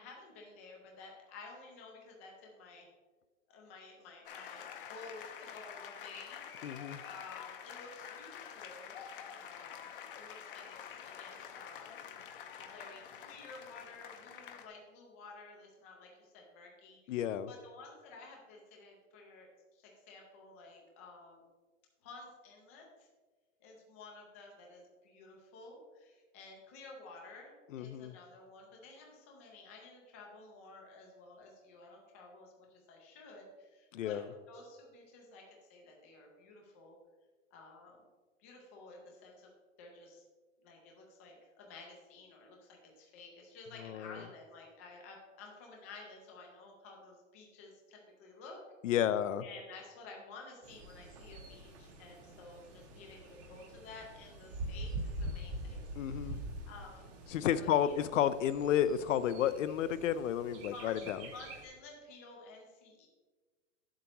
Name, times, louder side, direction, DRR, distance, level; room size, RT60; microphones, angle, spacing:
voice 1, 0.0-2.9 3.5-10.8 11.0-12.0 12.6-21.5 22.0-23.1 23.6-37.0 37.5-38.1 38.4-39.5 39.8-40.2 40.6-48.6 49.4-57.2 57.6-58.0 60.7-60.9 61.3-63.1, left 3 dB, 10° left, 0 dB, 0.4 m, -53 dB
Applause enthusiastic with cheering and some foot stamping, 4.3-14.7, left 8 dB, 45° left, 0.7 m, -48 dB
voice 2, 6.6-7.0 17.1-17.5 27.7-28.1 33.9-34.3 43.8-44.2 48.8-49.4 56.0-56.4 57.3-61.2, left 10 dB, 85° left, 14 dB, 0.6 m, -31 dB
Bird, 50.6-61.7, right 1 dB, 25° right, 0.8 m, -45 dB
9.7 x 7.4 x 2.9 m, 1.3 s
supercardioid pair, 175°, 37 cm